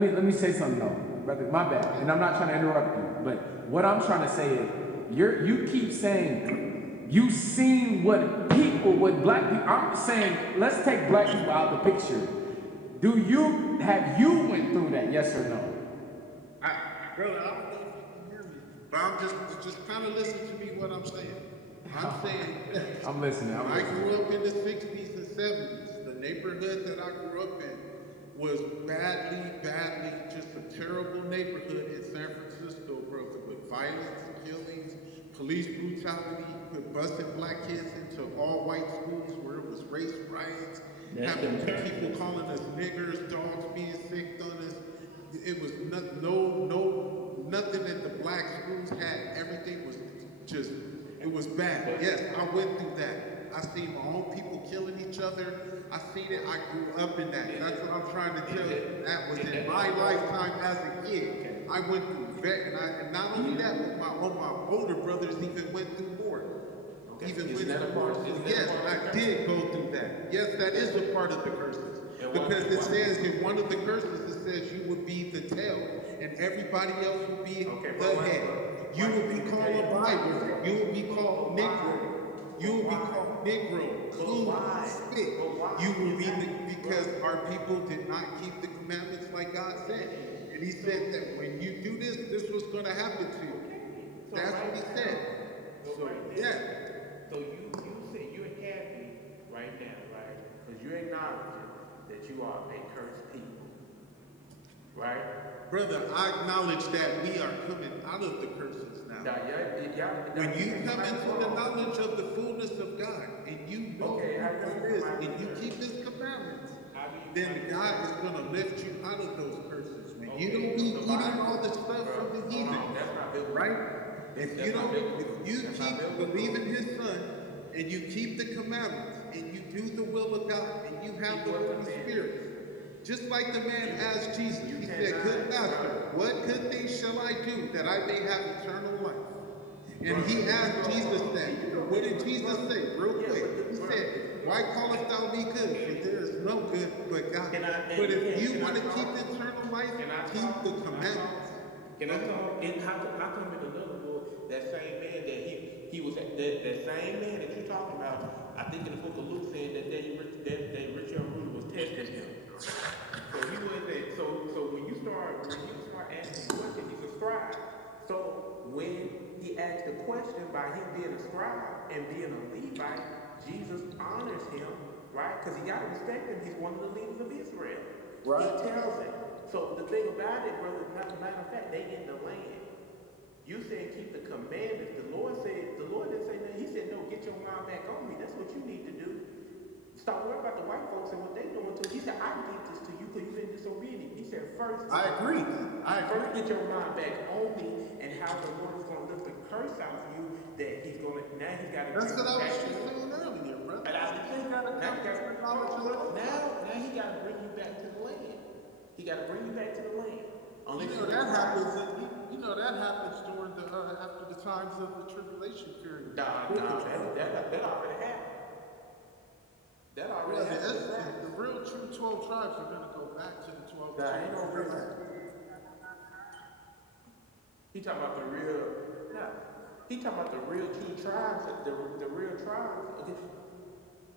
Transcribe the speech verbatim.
Let me say something though, brother, my bad, and I'm not trying to interrupt you, but what I'm trying to say is, you're, you keep saying, you seen what people, what black people, I'm saying, let's take black people out of the picture. Do you, have you went through that, yes or no? I, brother, I don't know if you can hear me, but I'm just, just kind of listen to me what I'm saying. I'm saying that I'm listening. I'm I listening. grew up in the sixties and seventies. The neighborhood that I grew up in was badly, badly, just a terrible neighborhood in San Francisco, brother, with violence, killings, police brutality, with busting black kids into all white schools where it was race riots, That's having people calling us niggers, dogs being sick on us. It was not, no, no, nothing that the black schools had. Everything was just, it was bad. Yes, I went through that. I seen my own people killing each other. I seen it. I grew up in that. That's what I'm trying to tell you. That was in my lifetime as a kid. I went through that, and, I, and not only that, but my, all my older brothers even went through more. Okay. Even is went that through more. Yes, I did go through that. Yes, that is a part of the curses. Because it says in one of the curses, it says you would be the tail, and everybody else would be okay, the head. You would be called a Bible. You would be called Negro. You will be called Negro, coon, spit. You will be the, because our people did not keep the commandments like God said. And he said that when you do this, this was going to happen to you. That's what he said. So, yeah. So you, you say you're happy right now, right? Because you're acknowledging that you are a cursed people, right? Brother, I acknowledge that we are coming out of the curses now. Now yeah, yeah, when you come into the knowledge of the fullness of God, and you know okay, who it is, and you keep His commandments, then God is going to lift you out of those curses. When okay, you don't be so eating all the stuff bro, from the heathen, right? If that's you don't, if you that's keep believing His Son, and you keep the commandments, and you do the will of God, and you have the Holy Spirit. Just like the man asked Jesus, he said, good master, what good things shall I do that I may have eternal life? And he asked Jesus that. What did Jesus say? Real quick. He said, why callest thou me good? For there is no good but God. But if you want to keep eternal life, keep the commandments. Can I talk? And how come, how come in another book, that same man that he, he was, that, that same man that you're talking about, I think in the book of Luke said that that, that, that rich young ruler was testing him. So he was a, so so when you start when you start asking questions, he's a scribe. So when he asked the question by him being a scribe and being a Levite, Jesus honors him, right? Because he got to respect him. He's one of the leaders of Israel. Right. He tells him. So the thing about it, brother, matter of fact, they in the land. You said keep the commandments. The Lord said, the Lord didn't say nothing. He said, no, get your mind back on me. That's what you need to do. Stop worrying about the white folks and what they doing to you. He said, I can give this to you because you've been disobedient. He said, first, I agree. I agree. First, get your mind back on me and how the Lord is going to lift the curse out of you that he's going to, now he's got to. That's what I was just saying earlier, brother. And I think now, now, now he got to bring you back to the land. He got to bring you back to the land. Unless you know that happens. You, you know that happens during the uh, after the times of the tribulation period. Nah, nah, that, that, that already happened. That already yeah, happened. The, the real true twelve tribes are going to go back to the twelve nah, tribes. Ain't no real. He talking about the real. Nah, he talking about the real true tribes. The the real tribes. Okay.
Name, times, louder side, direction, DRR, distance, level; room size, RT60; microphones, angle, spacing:
voice 1, 0.0-4.7 5.1-6.4 7.1-12.6 12.9-15.7 21.8-22.4 22.7-23.8, equal, 10° right, 1 dB, 0.5 m, -26 dB
voice 2, 16.6-18.6 18.9-21.4 21.9-23.1 23.4-27.8 28.3-34.1 34.4-34.9 35.3-40.7 41.0-41.5 41.8-41.9 42.2-44.8 45.3-50.0 50.5-50.7 51.2-53.2 53.5-55.5 55.9-58.8 59.0-61.3 61.7-66.4 67.2-72.2 72.5-77.7 78.0-78.4 78.9-82.1 82.6-84.5 85.1-85.3 85.8-86.3 86.7-88.5 88.8-90.1 90.5-93.6 94.4-95.2 96.0-96.6 97.7-97.8 105.7-109.3 110.3-116.6 117.3-122.8 123.5-123.8 124.4-124.9 125.4-132.3 133.0-139.2 139.9-143.4 143.9-144.1 144.4-147.5 148.0-149.9 150.3-151.3 152.1-152.5 158.2-158.3 161.2-161.3 161.8-162.0 162.5-163.5 165.5-165.6 166.2-166.6 178.2-178.5 194.9-195.4 195.8-196.3 198.1-198.2 201.9-205.1 205.4-205.7 206.0-206.4 210.8-214.9 215.2-216.1 216.5-217.1 220.3-222.6 223.0-223.3 223.7-223.9 224.7-224.8 229.1-229.2, right 3 dB, 65° right, 5 dB, 0.8 m, -33 dB
voice 3, 41.1-42.1 45.1-45.3 51.2-51.3 51.8-52.1 56.3-56.4 57.5-57.8 58.5-58.8 59.4-60.2 61.4-61.6 63.3-63.8 67.1-69.2 70.6-70.9 72.2-72.9 77.6-78.6 79.0-80.8 81.1-82.1 82.6-83.3 84.2-85.1 85.4-86.4 86.8-87.2 89.7-90.5 90.8-91.0 92.4-92.5 93.5-95.3 95.8-96.7 97.3-99.2 99.5-101.7 102.1-103.7 104.9-105.3 109.1-111.6 114.0-115.7 116.9-118.0 120.3-121.8 122.0-123.8 124.3-126.5 131.3-132.3 133.8-134.0 134.6-136.0 140.0-142.7 143.2-144.0 144.4-144.6 144.9-145.0 145.6-146.0 147.5-149.1 150.0-151.4 152.0-155.6 155.9-162.3 163.3-167.6 168.1-169.1 169.4-173.0 173.4-174.8 175.1-177.9 178.4-179.2 179.5-182.6 183.5-189.2 189.9-192.8 193.1-195.4 196.1-202.9 203.8-204.5 204.7-205.3 205.5-208.4 209.0-210.3 210.7-211.6 216.0-218.2 219.9-221.2 224.0-224.7 227.9-228.7 229.1-229.3 229.9-233.4, right 2 dB, 45° right, 2 dB, 1.0 m, -36 dB
14.0 x 9.5 x 3.6 m, 2.9 s
head